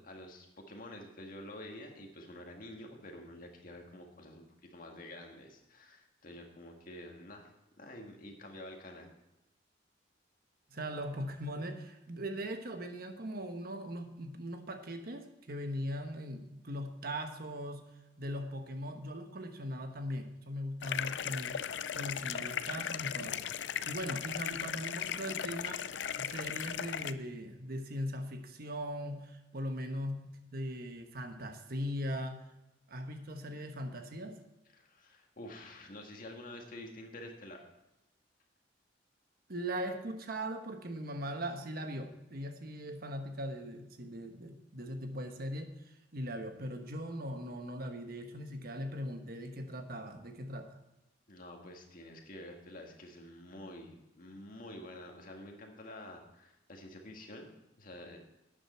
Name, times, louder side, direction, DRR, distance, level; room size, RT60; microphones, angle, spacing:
voice 1, 0.0-4.5 4.7-7.5 7.8-9.1 34.7-37.6 51.3-58.2, left 1 dB, 50° left, 2 dB, 1.9 m, -48 dB
voice 2, 10.7-17.9 18.2-25.9 26.2-32.4 32.9-34.4 39.5-50.8, equal, 55° right, 6 dB, 1.2 m, -40 dB
sound 1, 20.8-27.1, left 8 dB, 70° left, 0.4 m, -37 dB
12.0 x 9.1 x 4.4 m, 0.95 s
head